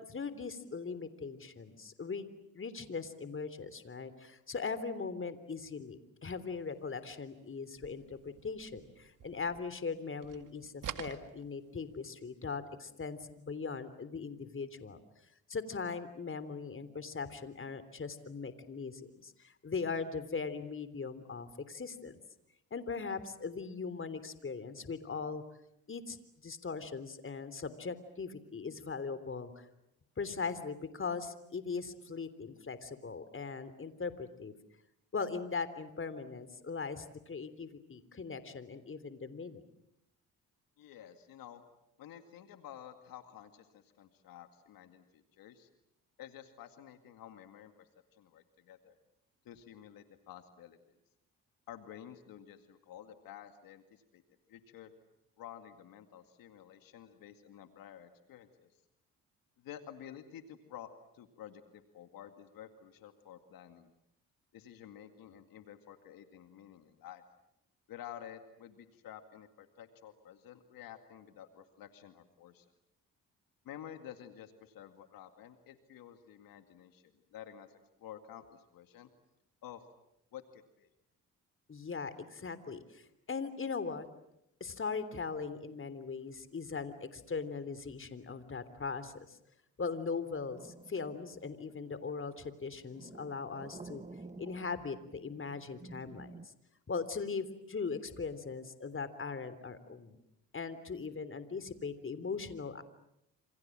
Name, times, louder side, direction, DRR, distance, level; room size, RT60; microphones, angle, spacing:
voice 1, 0.1-2.2 2.5-15.0 15.5-22.2 22.7-25.4 25.9-26.2 26.4-29.7 30.2-34.5 35.1-39.6 81.7-84.0 84.6-89.4 89.8-94.0 94.4-96.3 96.9-100.2 100.5-102.8, left 5 dB, 40° left, 13 dB, 3.4 m, -40 dB
sound 1, 7.7-10.0 10.2-12.0, right 9 dB, 65° right, 2.0 m, -47 dB
voice 2, 40.8-41.6 42.0-45.7 46.2-49.0 49.4-50.9 51.7-54.2 54.5-54.9 55.4-58.8 59.6-63.9 64.5-67.2 67.9-72.7 73.6-79.1 79.6-79.8 80.3-80.9, left 10 dB, 85° left, 8 dB, 2.2 m, -51 dB
sound 2, 90.5-96.5, right 3 dB, 20° right, 1.9 m, -52 dB
28.0 x 27.5 x 7.5 m, 0.82 s
cardioid pair, 70°, 34 cm